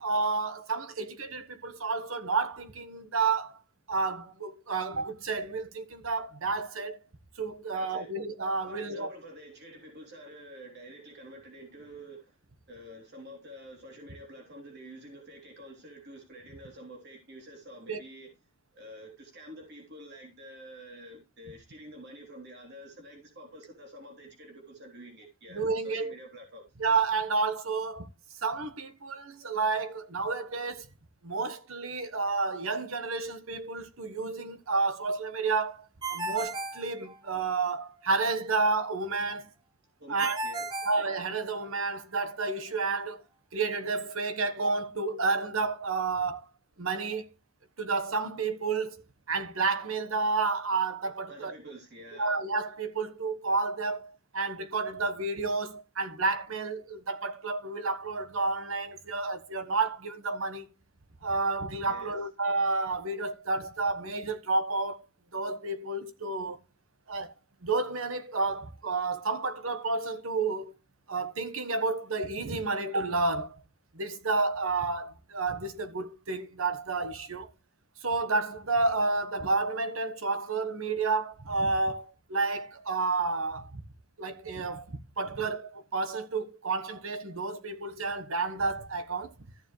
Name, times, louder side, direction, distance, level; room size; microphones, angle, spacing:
voice 1, 0.0-3.6 3.9-7.0 7.4-9.2 17.9-18.0 25.5-26.1 26.8-28.1 28.4-30.9 31.2-39.5 40.1-40.4 40.8-43.2 43.5-46.5 46.8-47.3 47.8-49.0 49.3-51.6 52.2-60.6 61.2-65.1 65.3-66.6 67.1-67.3 67.6-70.7 71.1-73.6 73.9-77.5 78.0-83.8 84.2-89.3, right 3 dB, 75° right, 1.3 m, -30 dB
voice 2, 7.7-8.1 8.7-12.4 12.7-18.3 18.7-26.6 40.0-40.8 51.3-52.4 61.8-62.2, equal, 50° right, 3.4 m, -48 dB
Ringtone, 36.0-37.6 40.2-41.8, right 3 dB, 20° right, 1.1 m, -35 dB
14.0 x 7.0 x 3.2 m
head